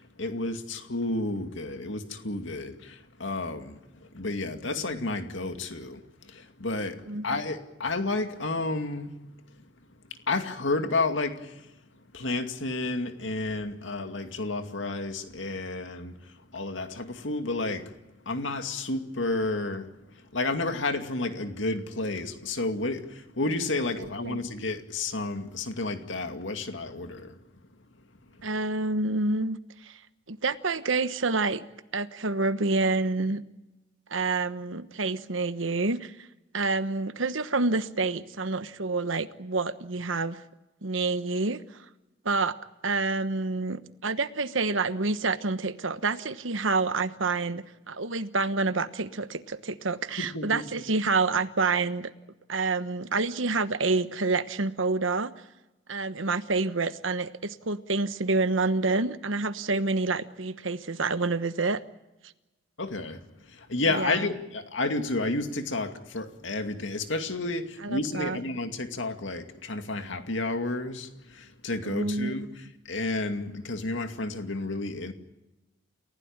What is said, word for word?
It was too good. It was too good. Um, but yeah, that's like my go-to. But I I like um I've heard about like plantain and uh, like jollof rice and all of that type of food, but like I'm not super like I've never had it from like a good place. So what what would you say like if I wanted to get some something like that, what should I order? Um, definitely go to like a Caribbean um place near you. Um, because you're from the States, I'm not sure like what you have near you. But um I'll definitely say like research on TikTok. That's literally how I find I always bang on about TikTok, TikTok, TikTok. But that's literally how I find um I literally have a collection folder um in my favorites and it, it's called Things to Do in London and I have so many like food places that I want to visit. Okay. Yeah, I Yeah, do. I do too. I use TikTok for everything. Especially I love recently, I've that. been on TikTok like trying to find happy hours to go Mm, to, and because me and my friends have been really in,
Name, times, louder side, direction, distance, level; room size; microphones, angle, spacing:
voice 1, 0.0-9.1 10.3-11.7 12.1-17.9 18.3-19.9 20.3-27.4 50.2-50.6 62.8-63.2 63.5-75.1, left 2 dB, 70° left, 2.4 m, -31 dB
voice 2, 24.0-24.4 28.4-30.0 30.3-31.6 31.9-33.4 34.1-36.2 36.5-40.4 40.8-41.6 42.2-42.5 42.8-52.1 52.5-55.3 55.9-61.8 63.9-64.3 67.8-68.4 71.8-72.3, right 3 dB, 75° right, 1.2 m, -28 dB
29.5 x 16.0 x 8.8 m
head